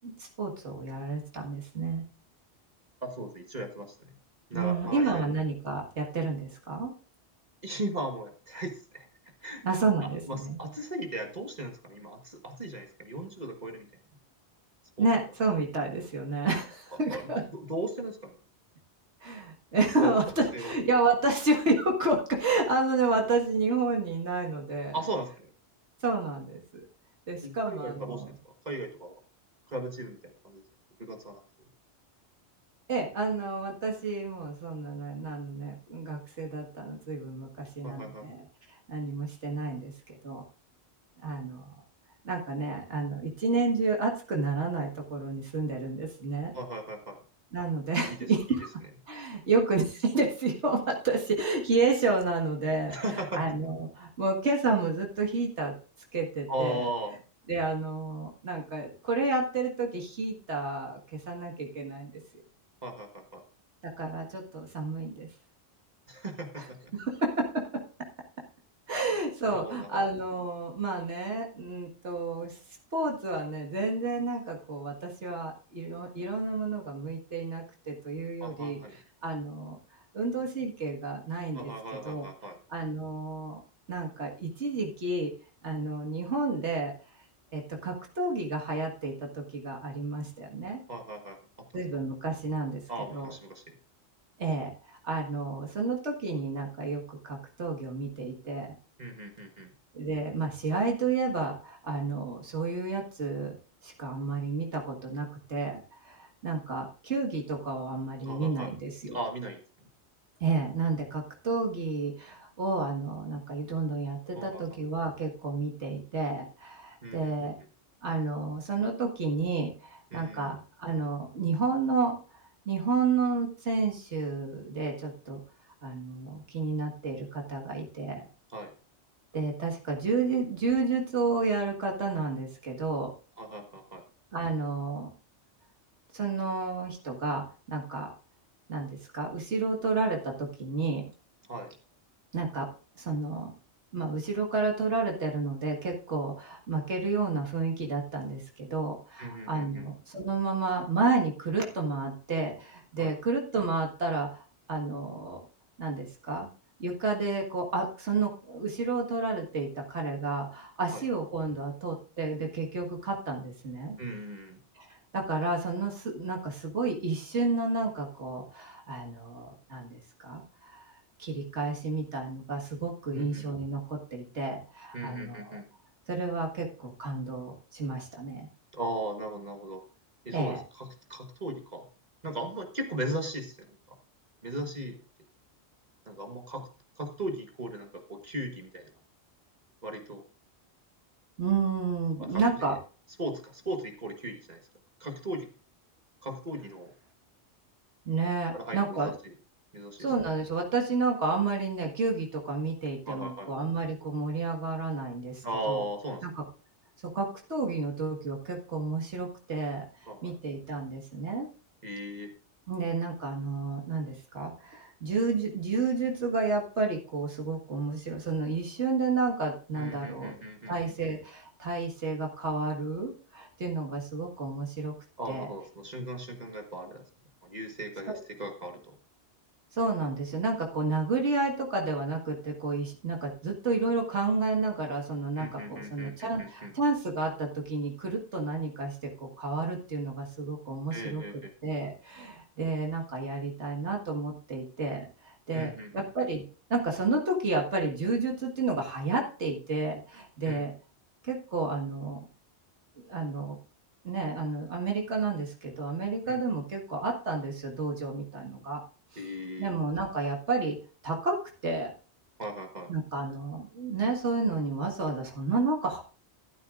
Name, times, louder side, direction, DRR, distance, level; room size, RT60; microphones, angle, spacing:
voice 1, 0.0-2.0 4.5-6.9 9.6-10.6 15.0-17.4 19.2-25.0 26.0-26.8 27.3-28.3 32.9-40.4 41.2-41.7 42.2-46.5 47.5-48.7 49.1-55.7 56.1-56.9 57.5-62.1 63.8-65.3 66.6-66.7 66.9-67.8 68.9-72.6 72.9-79.8 80.1-82.3 82.7-83.6 83.9-85.3 85.6-86.9 87.5-90.8 91.7-93.3 94.4-94.7 95.0-98.7 99.9-103.6 103.8-109.2 110.4-117.6 118.0-122.2 122.7-125.4 125.8-128.3 129.3-133.1 134.3-135.1 136.1-138.1 138.7-141.0 142.3-142.7 143.0-143.5 143.9-154.4 154.7-155.4 155.8-156.5 156.8-164.0 164.8-170.9 171.2-175.6 176.1-178.5 180.3-180.6 191.4-192.8 198.1-199.1 200.0-205.8 206.2-206.3 207.0-209.9 210.2-211.5 212.7-220.3 220.7-224.9 225.3-225.5 228.1-228.2 229.7-241.2 241.6-246.4 246.7-250.7 251.2-252.2 253.0-253.6 254.0-258.8 259.1-259.3 259.6-260.8 261.0-261.9 262.9-266.0, right 3 dB, 85° right, 1 dB, 2.1 m, -31 dB
voice 2, 3.0-4.2 4.5-5.3 7.6-9.1 9.4-9.6 10.3-13.9 15.0-15.1 17.1-18.4 20.0-20.1 20.5-20.7 24.9-25.5 27.4-29.2 29.7-30.6 31.0-31.4 37.8-38.3 46.5-47.2 52.9-53.6 56.5-57.1 62.8-63.4 66.1-66.9 69.5-70.1 78.4-79.0 81.5-82.6 90.9-91.4 92.9-93.7 99.0-99.7 108.2-108.7 109.1-109.6 114.3-114.6 117.0-117.5 120.1-120.5 128.5-128.7 133.4-134.0 141.5-141.7 149.2-149.9 153.0-153.1 160.9-161.0 164.0-164.6 173.1-173.5 174.9-175.6 178.7-179.8 180.2-181.9 182.2-183.7 184.4-185.0 186.1-186.7 187.0-188.9 189.8-190.2 192.3-192.8 193.2-194.6 195.0-195.5 196.2-196.9 198.5-199.3 199.7-200.1 203.1-203.5 205.4-206.2 210.1-210.3 211.8-212.3 219.7-220.8 225.2-227.0 227.4-228.9 235.4-236.8 240.9-241.5 245.5-246.3 250.4-250.6 256.3-256.4 259.1-259.7 262.4-262.9, right 1 dB, 40° right, 3 dB, 1.6 m, -37 dB
13.0 x 12.0 x 2.5 m, 0.36 s
omnidirectional pair, 1.1 m